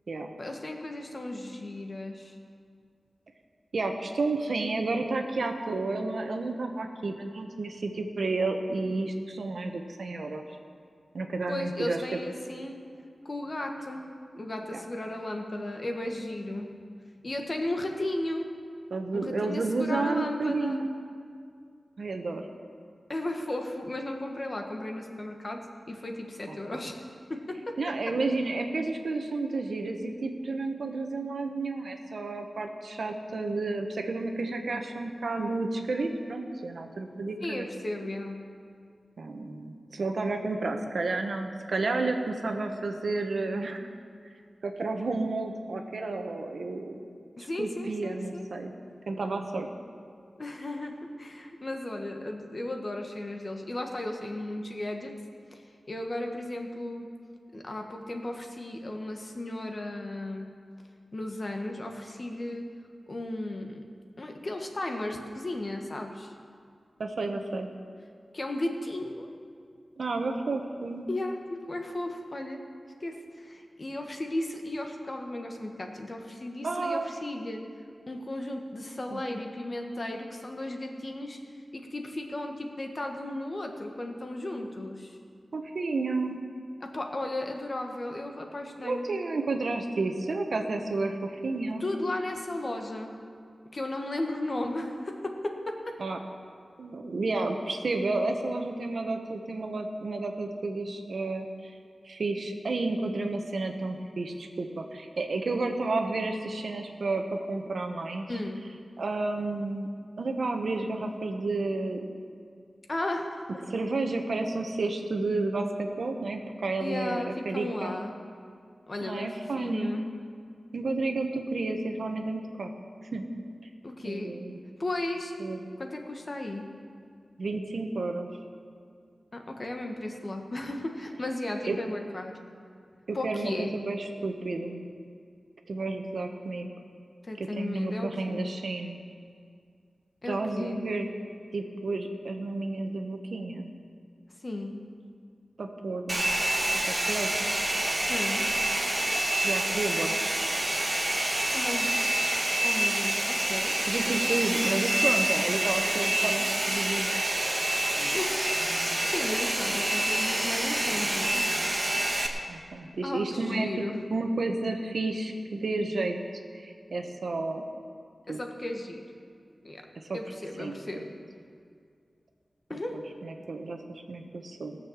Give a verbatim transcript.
Yeah. Pá, eles têm coisas tão giras. Yeah, custou um rim, agora está aqui à toa. Ele não ele não estava aqui, mas eu não tinha sítio para ele e isto custou mais do que cem euros. Eu não quero dar a Pois, mentir, eles acho que têm é. assim com o gato. O gato a Yeah. segurar a lâmpada. É bem giro. E eu tenho um ratinho. Um Eles, ratinho eles a segurar a abusaram um lâmpada. bocadinho. Ai, adoro. É bem fofo, mas não comprei lá. Comprei no supermercado e foi tipo sete Ok. euros. Não, é, imagina, é porque estas coisas são muito giras e tipo, tu não encontras em lado nenhum, é só a parte chata de. Por isso é que eu estou-me a queixar que acho um bocado descabido, pronto, eu na altura perdi a Sim, eu cabeça. percebo, já. Então, se voltava a comprar, se calhar não, se calhar, olha, começava a fazer, eh, comprava um molde qualquer, ou eu Sim, sim, esculpia, sim, não sim. sei, tentava a sorte. Mas olha, eu adoro as cenas deles. E lá está, eles têm muitos gadgets. Eu agora, por exemplo, há pouco tempo ofereci a uma senhora nos anos, ofereci-lhe um, um- aqueles timers de cozinha, sabes? Já sei, já sei. Que é um gatinho. Ah, meu fofo. E é tipo, é fofo, olha, esquece. E ofereci-lhe isso, e eu ela também gosto muito de gatos, então ofereci-lhe isso e Ah, ofereci-lhe um conjunto de saleiro e pimenteiro, que são dois gatinhos e que tipo ficam tipo deitados um no outro quando estão juntos. fofinho. Ah pá, olha, adorável, eu Como é que apaixonei-me. tu encontraste isso? Por acaso é super fofinho. Tudo lá nessa loja, que eu não me lembro o nome. Ah, yeah, percebo. Essa loja tem uma data, tem uma, lo- uma data de coisas eh, fixe. Aí encontrei uma cena tão fixe, desculpa. É, é que eu agora estava a ver estas cenas para para comprar mais. Hum. Ahm, Olha para abrir as garrafas de, Ah, de cerveja, parece um cesto de, de basquetebol, não é? Porque há ali yeah, a, a ficam carica, lá. Olha, não bem é? Funny. fofinho. Encontrei aquilo que tu querias e realmente é muito caro. O quê? Eh, Pois, quanto é que custa aí? vinte e cinco euros. Ah, ok, é o mesmo preço de lá. Mas, yeah, tipo, Eu, é bué caro. eu Para o quero uma coisa quê? bem estúpida que tu vais gozar comigo, Até que eu tenho tenho no meu medo. É o carrinho da quê? Shein. É o Estás a quê? ver, tipo, as, as maminhas da boquinha Sim. para pôr no chocolate. Hum. Já queria bué. Ai, oh meu Deus, ok. Queria tipo isso, mas isso pronto, é daquelas coisas que podem se dividir. Sim, mas isso pronto, é sempre muito mais importante, não é? Pronto, isto, Oh, isto que não é tipo giro. uma coisa fixe que dê jeito, é só, É tipo, só porque é giro. Yeah. é só Eu porque percebo, eu sim, percebo. pronto. Já sabes como é que eu, já sabes como é que eu sou.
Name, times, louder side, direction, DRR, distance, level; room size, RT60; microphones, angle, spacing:
voice 1, 0.4-2.3 11.5-12.8 13.2-16.7 17.2-18.5 19.1-20.8 23.1-27.0 27.3-27.8 37.4-38.4 47.4-48.5 50.4-55.1 55.5-55.6 55.9-57.1 57.5-60.5 61.1-62.7 63.1-63.8 64.2-66.3 68.3-69.3 71.1-72.6 73.0-77.6 78.1-81.4 81.7-85.2 86.8-89.0 91.8-93.1 93.7-96.0 108.3-108.6 112.9-113.4 116.8-118.2 118.9-120.0 123.8-124.3 124.8-125.3 125.8-126.7 129.3-132.4 133.1-133.8 137.2-138.5 140.2-140.8 144.4-144.8 148.1-148.5 151.5-151.9 152.6-153.7 158.1-158.6 158.9-161.4 163.0-164.0 168.3-169.1 169.6-169.8 170.1-171.1 172.7-173.0, left 1 dB, 40° left, 3 dB, 1.3 m, -35 dB
voice 2, 3.7-10.4 11.1-12.2 13.7-13.8 14.7-14.8 18.9-20.9 22.0-22.4 26.5-26.8 27.8-37.7 39.2-43.9 44.6-47.0 47.6-48.7 49.1-49.7 67.0-67.7 70.0-71.1 76.6-77.1 79.1-79.2 85.5-86.5 88.8-91.9 96.0-96.2 96.8-101.5 102.0-108.3 109.0-109.9 110.2-112.1 113.7-117.9 119.0-120.0 120.7-122.7 123.1-123.3 124.0-124.6 125.4-125.6 127.4-128.3 131.7-131.8 133.1-134.8 135.7-136.7 137.4-139.0 140.3-141.1 141.5-143.7 145.6-146.5 146.9-147.3 149.4-150.1 153.9-157.2 162.5-163.8 164.1-166.2 166.5-167.6 168.3-168.4 170.1-170.2 170.6-170.8 172.7-172.8 173.2-174.8, right 3 dB, 75° right, 4 dB, 1.1 m, -31 dB
Domestic sounds home sounds, 146.1-162.3, right 1 dB, 20° right, 1.2 m, -27 dB
17.5 x 6.7 x 7.3 m, 2.2 s
wide cardioid pair, 110°, 0 cm